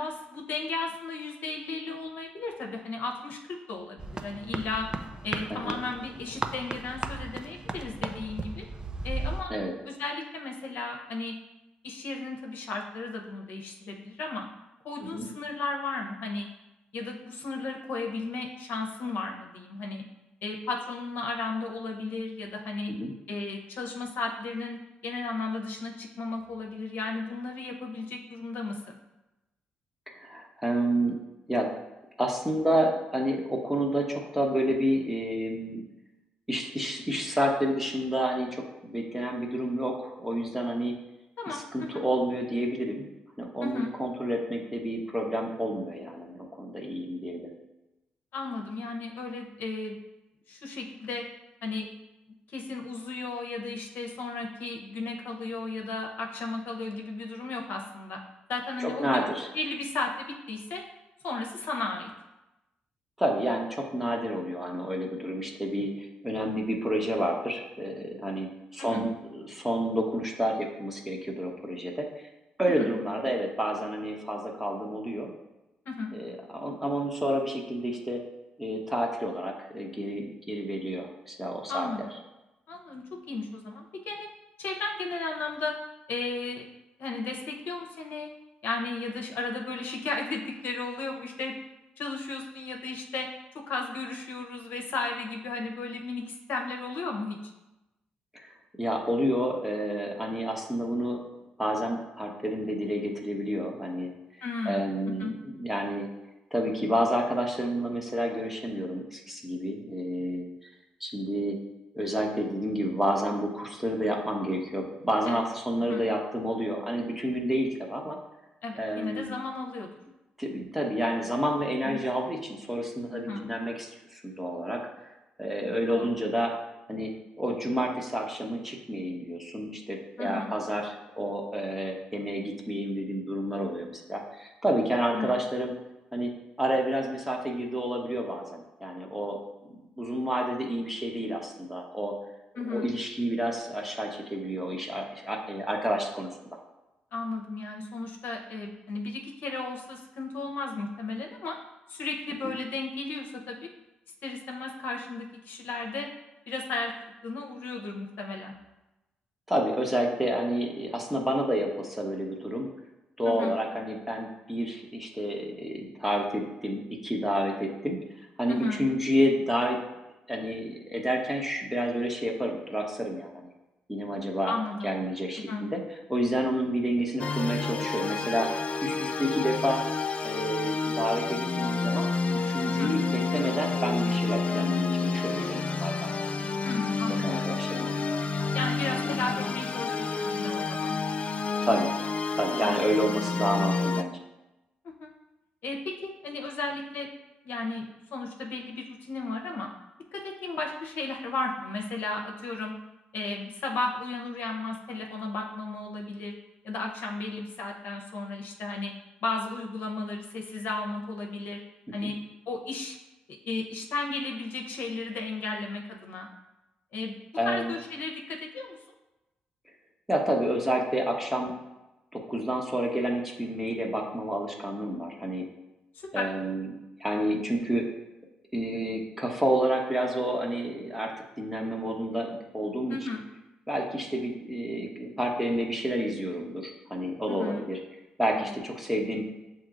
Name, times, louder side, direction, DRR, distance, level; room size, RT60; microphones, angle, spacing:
voice 1, 0.0-3.4 3.7-4.9 5.2-8.6 9.0-9.5 9.9-11.3 11.8-14.5 14.8-16.5 16.9-20.0 20.4-22.9 23.3-24.8 25.0-29.0 41.4-42.0 43.6-43.9 48.3-50.0 50.5-51.2 51.6-51.9 52.5-58.2 58.5-60.8 61.2-62.1 68.8-69.0 72.6-72.9 75.9-76.1 81.7-82.0 82.7-84.3 84.6-85.8 86.1-86.7 87.0-88.3 88.6-91.5 92.0-93.3 93.7-97.5 104.4-104.8 105.2-105.3 115.3-115.4 115.9-116.0 118.6-119.9 121.8-122.0 123.1-123.5 125.9-126.1 130.2-130.5 135.1-135.3 142.6-142.9 147.1-151.6 151.9-153.6 154.2-156.1 156.5-158.5 163.2-163.5 168.5-168.8 174.5-174.9 175.5-175.6 182.6-182.9 186.6-187.3 188.5-191.0 192.6-192.8 194.8-195.1 195.6-197.1 197.4-197.9 198.1-199.7 200.1-202.7 203.1-206.3 206.6-208.9 209.2-211.6 211.9-212.2 212.5-213.0 213.5-216.3 216.9-217.1 217.4-218.8 226.0-226.3 232.9-233.2 237.3-237.7 238.3-238.6, left 3 dB, 75° left, 2 dB, 0.8 m, -34 dB
Concrete Sneaker Run Exterior, 4.0-9.4, right 2 dB, 25° right, 0.5 m, -36 dB
voice 2, 30.1-31.1 31.5-31.7 32.2-35.8 36.5-40.9 41.5-43.1 43.4-47.5 58.8-59.5 63.2-72.3 72.6-75.3 76.1-78.2 78.6-81.9 98.3-98.5 98.8-101.2 101.6-104.1 104.6-106.1 106.5-110.5 111.0-111.6 111.9-118.2 118.8-119.3 120.4-124.8 125.4-126.6 126.9-135.7 136.1-136.3 136.6-142.2 142.5-146.6 152.4-152.5 159.5-162.7 163.2-168.0 168.4-169.8 170.3-173.5 173.9-174.5 174.8-175.8 176.1-178.5 178.8-179.8 180.2-182.1 182.5-186.1 187.1-188.0 191.6-191.9 192.3-194.2 212.0-212.1 217.4-217.7 220.1-221.5 222.1-225.5 226.1-226.7 227.0-227.9 228.5-233.0 233.7-237.8 238.2-239.2, equal, 5° right, 0 dB, 1.0 m, -30 dB
sound 1, 177.2-194.0, left 4 dB, 40° left, 0.3 m, -29 dB
7.0 x 2.9 x 2.5 m, 0.98 s
supercardioid pair, 60°, 3 cm